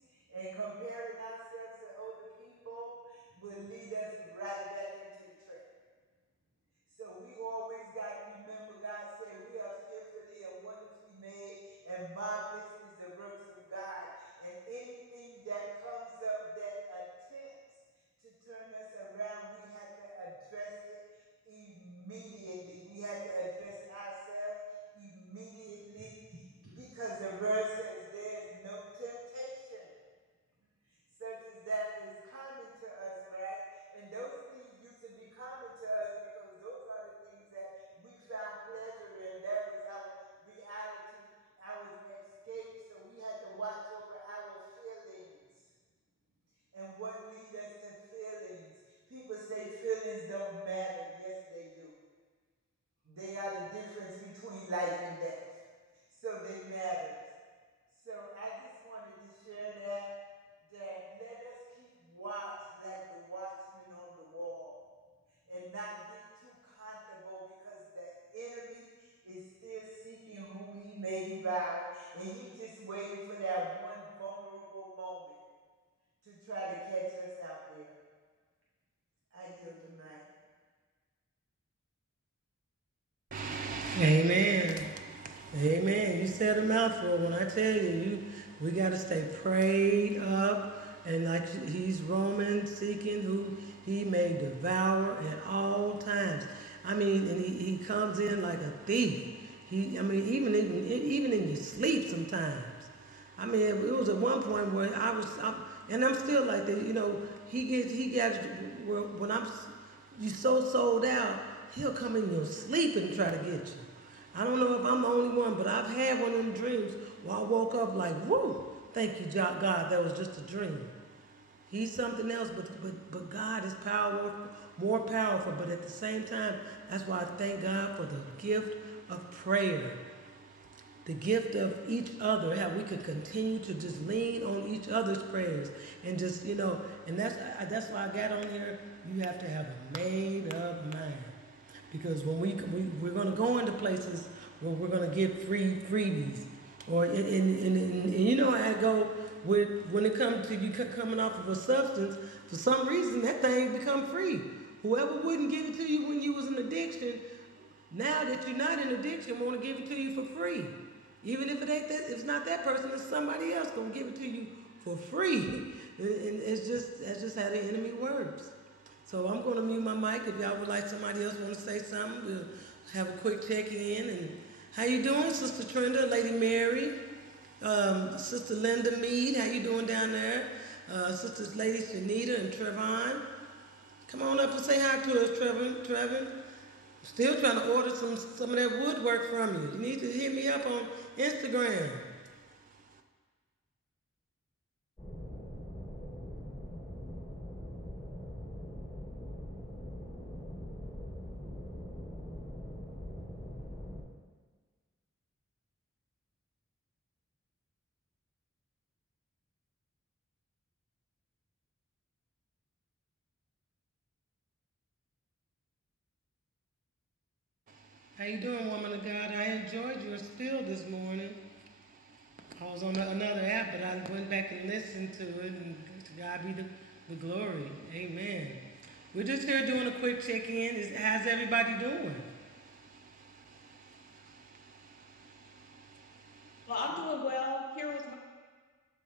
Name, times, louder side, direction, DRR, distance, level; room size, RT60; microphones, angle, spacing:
voice 1, 0.3-5.1 5.5-5.6 7.0-17.0 17.3-17.5 18.5-21.0 21.5-24.5 24.9-29.9 31.2-33.6 33.9-36.1 36.3-37.7 38.0-40.1 40.5-41.3 41.6-42.2 42.4-45.2 46.7-48.7 49.1-51.9 53.1-55.4 56.2-57.1 58.1-60.1 60.7-64.8 65.5-68.9 69.2-75.4 76.2-77.9 79.3-80.2, right 2 dB, 70° right, -6 dB, 0.9 m, -41 dB
voice 2, 83.3-120.9 121.3-160.8 161.2-168.5 168.9-192.1 217.7-217.8 218.2-221.4 222.4-236.7, right 3 dB, 40° right, 6 dB, 0.4 m, -32 dB
sound 1, 195.0-204.0, equal, 15° left, 1.0 m, -43 dB
voice 3, 236.7-238.2, left 3 dB, 40° left, -1 dB, 0.6 m, -34 dB
7.4 x 3.5 x 4.2 m, 1.5 s
head